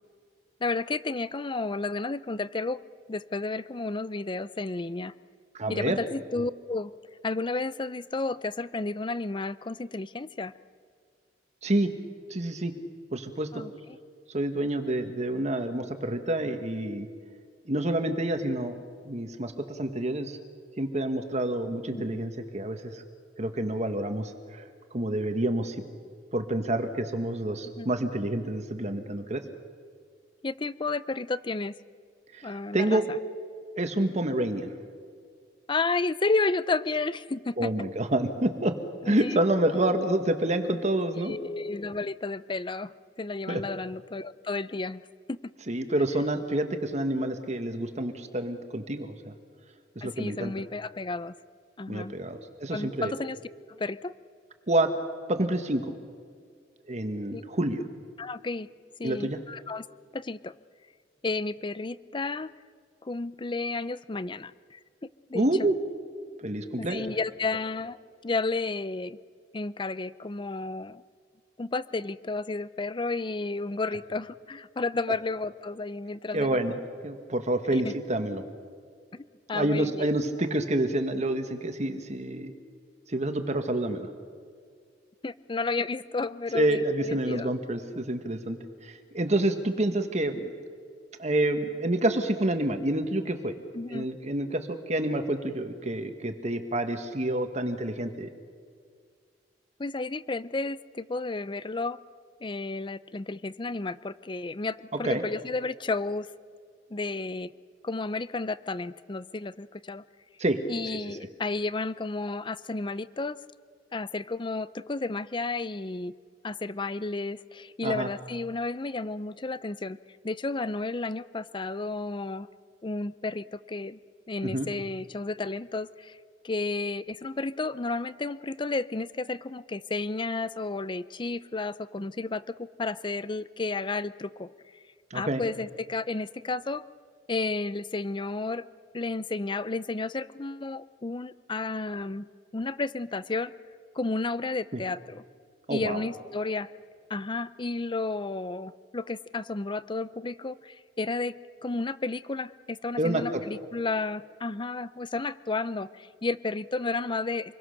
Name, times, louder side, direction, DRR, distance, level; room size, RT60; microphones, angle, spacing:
voice 1, 0.6-2.8 3.1-5.1 5.7-6.9 7.2-10.5 13.5-13.7 21.9-22.2 27.8-27.9 30.4-31.7 32.4-33.0 35.7-37.7 39.0-39.4 41.3-42.9 43.2-45.0 45.3-45.4 50.0-51.3 51.8-52.1 52.7-53.4 53.7-54.1 57.3-57.4 58.2-58.7 59.0-59.8 60.1-60.5 61.2-62.5 63.0-65.5 66.8-68.0 68.2-69.2 69.5-71.0 71.6-76.6 77.8-77.9 79.1-79.2 79.5-80.2 85.2-87.5 93.7-94.1 99.8-102.0 102.4-106.3 106.9-107.5 107.8-110.0 110.7-113.4 113.9-116.1 116.4-120.0 120.2-122.5 122.8-124.0 124.3-126.2 126.4-134.5 135.1-136.8 137.3-138.6 138.9-142.3 142.5-143.5 143.9-145.2 145.7-146.7 147.1-151.3 151.6-157.5, left 3 dB, 25° left, 17 dB, 0.6 m, -32 dB
voice 2, 5.5-6.0 11.6-11.9 12.3-12.7 13.1-13.6 14.3-17.1 17.7-18.7 19.0-20.4 20.8-23.0 23.4-24.6 24.9-25.8 26.3-29.4 32.3-33.0 33.8-34.7 37.6-38.8 39.0-41.3 43.5-43.6 45.7-49.3 49.9-50.5 51.9-53.1 54.7-54.9 55.3-55.9 56.9-57.8 59.0-59.4 65.3-65.7 66.4-67.1 76.3-78.4 79.5-82.5 83.1-84.1 86.5-90.5 91.2-93.5 93.9-98.3 105.0-105.2 110.4-110.6 117.8-118.1 124.4-124.7 135.1-135.4 144.7-144.8 145.7-146.0 153.0-153.4, right 1 dB, 40° right, 7 dB, 1.5 m, -28 dB
27.0 x 22.0 x 6.6 m, 2.1 s
head